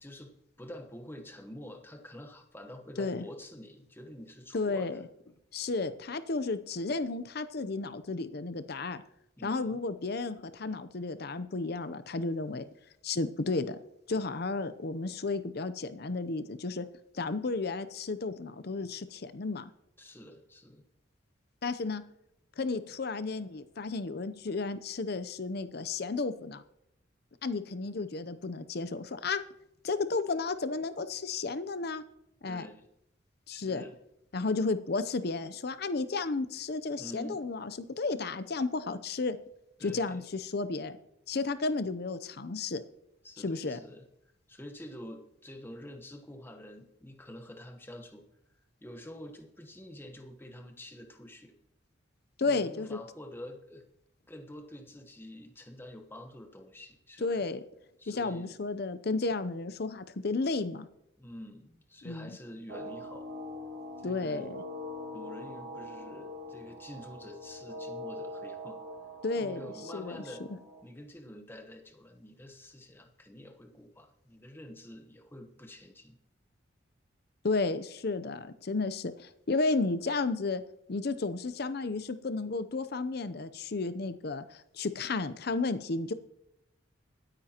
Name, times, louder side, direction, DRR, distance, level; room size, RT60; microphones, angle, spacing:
voice 1, 0.0-5.0 9.4-9.8 20.0-20.8 32.4-32.9 33.5-34.0 36.9-37.5 39.8-40.3 43.2-44.0 44.5-48.2 48.8-51.6 52.4-53.8 54.3-57.5 58.0-58.6 61.2-63.3 64.0-64.5 65.1-68.8 69.4-70.4 70.8-76.2, left 1 dB, 10° left, 5 dB, 1.0 m, -47 dB
voice 2, 4.5-5.0 5.5-9.0 9.4-12.6 13.0-13.8 14.1-16.9 17.1-19.7 21.6-22.0 22.6-26.6 27.4-29.4 29.8-32.0 32.4-32.7 33.5-33.8 34.3-39.4 39.8-41.0 41.3-42.8 43.4-43.8 52.4-53.0 57.2-57.6 58.1-60.9 62.0-62.4 64.0-64.6 69.2-70.2 77.4-80.6 80.9-86.1, left 3 dB, 50° left, 13 dB, 0.6 m, -33 dB
sound 1, 62.7-70.8, left 1 dB, 80° right, 1.9 m, -43 dB
21.5 x 9.0 x 2.9 m, 0.81 s
head